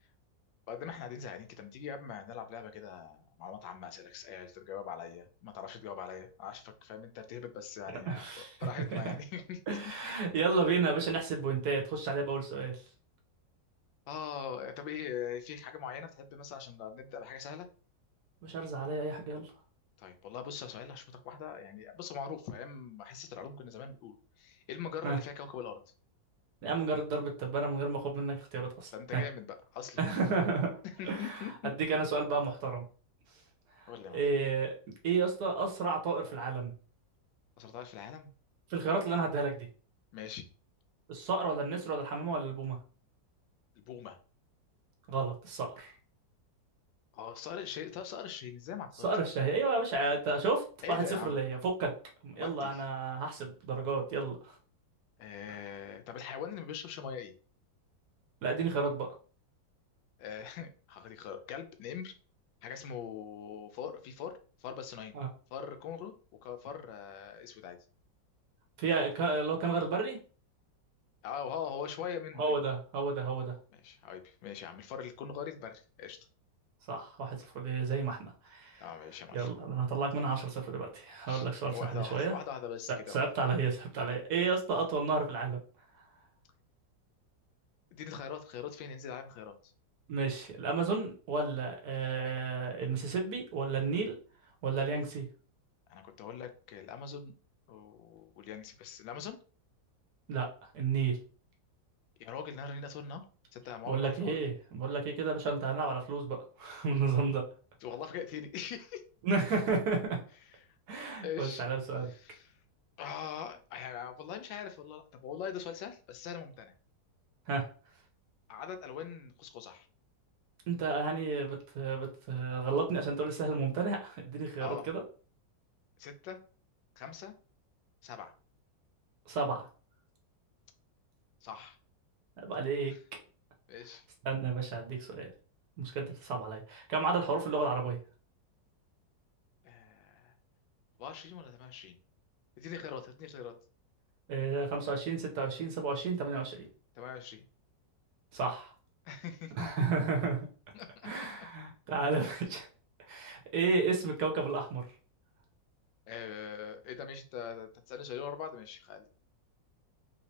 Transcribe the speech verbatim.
بعدين احنا قاعدين زهقانين كده، ما تيجي يا اما نلعب لعبه كده، معلومات عامه، اسالك سؤال تجاوب عليا، ما تعرفش تجاوب عليا، عارفك فاهم انت بتهبط بس يعني براحتنا يعني. يلا بينا يا باشا نحسب بوينتات، خش عليا بأول سؤال. اه طب ايه، في حاجه معينه تحب مثلا عشان نبدا بحاجه سهله؟ مش هرزع عليا اي حاجه، يلا. طيب والله بص، يا سؤال هشوفك واحده يعني، بص معروف في ايام حصه العلوم كنا زمان بنقول ايه المجره اللي فيها ها. كوكب الارض؟ يا عم جرب ضرب التبانه من غير ما اخد منك اختيارات ده اصلا، انت ها. جامد بقى اصلا. هديك انا سؤال بقى محترم. قول لي يا معلم. ايه ايه يا اسطى اسرع طائر في العالم؟ اسرع في العالم؟ في الخيارات اللي انا هديها لك دي: ماشي. الصقر ولا النسر ولا الحمامه ولا البومه؟ البومه. غلط، الصقر. اه صقر الشاهين، طب صقر الشاهين ازاي ما الصقر اعتقدش. الشهي، ايوه يا باشا، انت شفت ايه واحد ده يا صفر عم؟ ليا، فكك يلا، ودي. انا هحسب درجات يلا. آه... طب الحيوان اللي ما بيشربش ميه ايه؟ لا اديني خيارات بقى. آه... هاخد خيار، كلب، نمر، حاجه اسمه فار، في فار فار بس نايم، اه، فار كونغرو وفار آه... اسود عادي. في ك- اللي هو كان غير بري. اه هو هو شويه منه هو كده. ده هو ده هو ده. ماشي حبيبي، ماشي يا عم، الفار اللي يكون غير بري قشطه. صح، واحد صفر ليا زي ما احنا. اه ماشي يا معلم. يلا انا هطلعك منها عشرة صفر دلوقتي، هقول لك سؤال واحده سهل واحده واحده شويه. واحده بس س- كده اه. صعبت عليا صعبت عليا ايه يا اسطى اطول نهر في العالم؟ اديني الخيارات، الخيارات فين؟ انزل على الخيارات. ماشي، الامازون ولا آه المسيسيبي ولا النيل ولا اليانجسي؟ انا كنت اقول لك الامازون و- واليانسي، بس الامازون. لا، النيل. يا راجل نهر النيل اطول نهر، تصدق انا اول بقول مره لك في الحوار ده. ايه بقول لك ايه كده يا باشا، انت هنلعب على فلوس بقى النظام ده. والله فاجأتني. خش ايش. على سؤالك. آه يعني والله مش عارف والله، طب والله ده سؤال سهل بس سهل ممتنع. ها. عدد الوان قوس قزح. انت يعني بت بتغلطني عشان تقول لي سهل ممتنع اديني خيارات اه كده. ستة، خمسة، سبعة. سبعة. صح. عيب عليك. ايش. استنى يا باشا هديك سؤال. المشكلة انت بتصعب عليا، كم عدد حروف اللغة العربية؟ آه... أربعة وعشرين ولا تمانية وعشرين؟ اديني خيارات، اديني خيارات. إيه، خمسة وعشرين ستة وعشرين سبعة وعشرين تمانية وعشرين؟ تمانية وعشرين. صح. تعالى يا باشا. ايه اسم الكوكب الأحمر؟ آه... ايه ده؟ ماشي، انت أنت هتسألني سؤالين ورا بعض، ماشي خالد.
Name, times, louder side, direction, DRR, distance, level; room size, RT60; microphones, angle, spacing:
voice 1, 0.7-8.3 8.6-10.1 14.1-17.7 20.0-25.8 28.9-30.1 31.0-31.8 33.9-34.2 37.6-38.3 40.1-40.5 43.9-44.2 47.1-49.1 49.4-49.5 50.8-51.4 52.4-52.8 55.2-57.3 60.2-62.1 62.6-65.2 65.5-66.1 66.4-67.8 71.2-72.4 73.8-76.2 78.8-79.5 81.3-83.2 87.9-89.7 95.9-97.3 97.7-99.4 102.2-103.3 103.5-104.5 107.8-109.0 111.2-111.6 112.0-112.5 113.0-116.7 118.5-119.9 124.6-124.9 126.0-126.4 127.0-127.3 128.0-128.3 131.4-131.8 132.9-133.0 133.7-134.0 139.6-140.3 141.0-142.0 142.6-143.5 147.0-147.4 149.0-149.8 150.7-150.9 151.1-151.3 156.1-159.1, left 8 dB, 90° left, 8 dB, 1.3 m, -42 dB
voice 2, 8.1-9.1 9.7-12.8 18.4-19.5 25.0-25.2 26.6-29.2 30.0-30.7 31.0-31.4 31.8-32.8 33.8-34.7 35.0-36.7 38.7-39.7 41.1-42.8 45.1-45.9 49.0-51.9 52.2-54.5 58.4-59.1 65.1-65.3 68.8-70.2 72.4-73.5 76.9-78.8 79.3-82.4 83.1-85.6 90.1-94.1 94.6-95.2 100.3-100.5 100.7-101.2 103.9-107.4 109.2-110.2 110.9-112.1 117.5-117.6 120.7-125.0 129.3-129.7 132.4-132.9 134.2-135.3 135.8-138.0 144.3-146.7 148.3-148.7 149.6-150.5 151.0-152.7 153.1-154.8, right 4 dB, 65° right, 2 dB, 1.3 m, -32 dB
3.5 x 3.0 x 2.8 m, 0.39 s
omnidirectional pair, 2.0 m